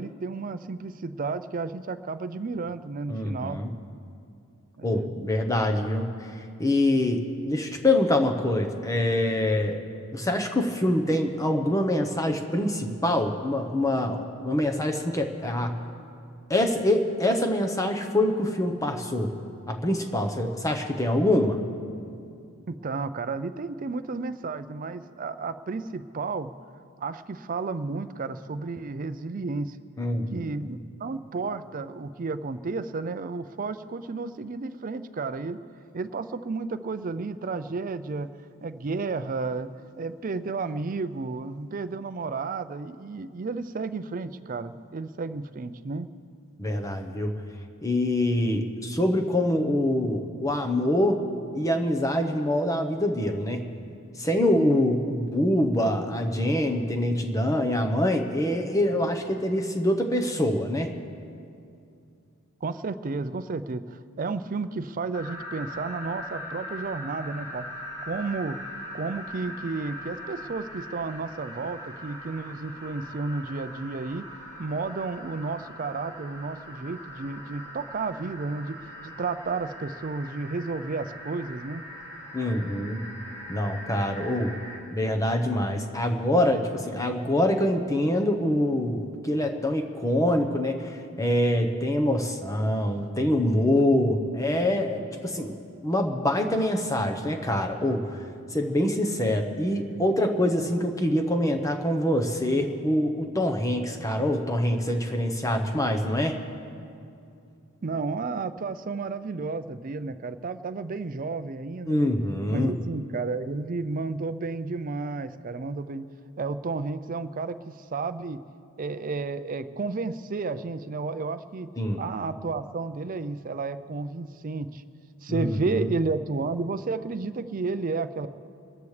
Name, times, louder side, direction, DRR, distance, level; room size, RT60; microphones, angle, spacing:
voice 1, 0.0-3.6 4.8-5.1 22.7-26.5 27.0-29.8 30.3-35.6 35.9-38.3 38.6-39.7 40.0-46.1 62.6-67.7 68.0-68.6 68.9-74.2 74.6-78.8 79.0-81.8 107.8-112.1 112.5-116.1 116.4-118.4 118.8-121.7 122.0-124.8 125.2-128.3, right 4 dB, 40° right, 12 dB, 0.4 m, -32 dB
voice 2, 3.1-3.7 4.8-6.3 6.6-9.8 10.1-15.8 16.5-19.3 19.7-21.6 30.0-30.5 46.6-47.3 47.8-51.2 51.5-53.7 54.2-60.9 82.3-83.0 83.5-84.5 84.9-95.5 95.8-98.2 98.5-106.4 111.9-112.8 121.8-122.0 125.3-125.9, left 1 dB, 15° left, 4 dB, 0.9 m, -25 dB
sound 1, 65.1-84.8, left 1 dB, 65° left, 4.4 m, -41 dB
25.0 x 14.0 x 3.3 m, 2.5 s
head